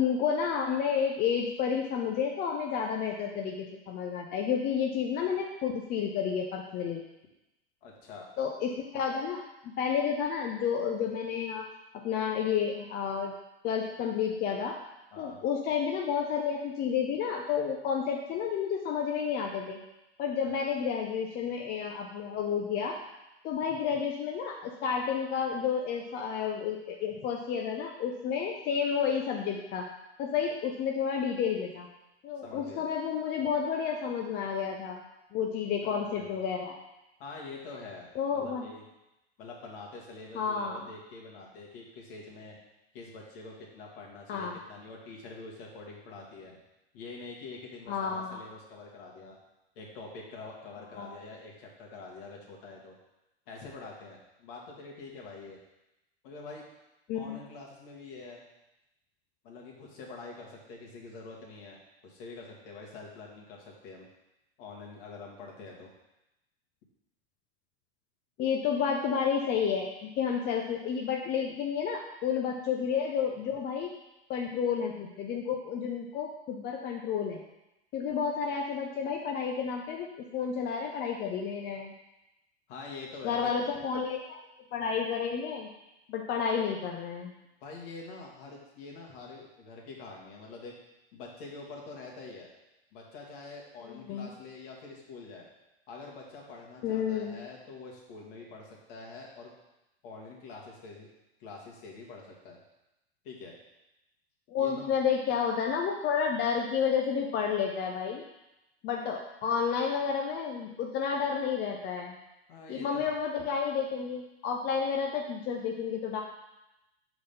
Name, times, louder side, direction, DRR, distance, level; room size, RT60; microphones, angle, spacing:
voice 1, 0.0-7.0 8.4-11.7 12.0-13.3 13.6-14.7 15.2-19.8 20.2-23.0 23.4-29.9 30.2-31.9 32.2-35.0 35.3-36.7 38.2-38.7 40.3-40.9 44.3-44.6 47.9-48.4 51.0-51.1 57.1-57.3 68.4-73.9 74.3-77.4 77.9-81.9 83.2-84.4 84.7-85.7 86.1-87.3 93.9-94.3 96.8-97.4 104.5-108.2 108.8-112.2 112.7-116.2, left 7 dB, 30° left, 1 dB, 0.6 m, -31 dB
voice 2, 7.8-8.3 15.1-15.4 32.4-32.9 35.8-36.3 37.2-38.1 38.3-38.8 39.4-42.6 42.9-46.6 46.9-49.4 49.8-53.0 53.5-55.6 56.2-56.6 57.1-58.4 59.4-64.1 64.6-65.9 82.7-83.5 87.6-90.7 91.1-92.5 92.9-95.5 95.9-99.5 100.0-101.1 101.4-102.6 103.2-103.5 104.5-104.9 112.5-113.1, left 3 dB, 55° left, -2 dB, 1.9 m, -45 dB
5.2 x 4.0 x 5.2 m, 0.94 s
hypercardioid pair, 115°, 33 cm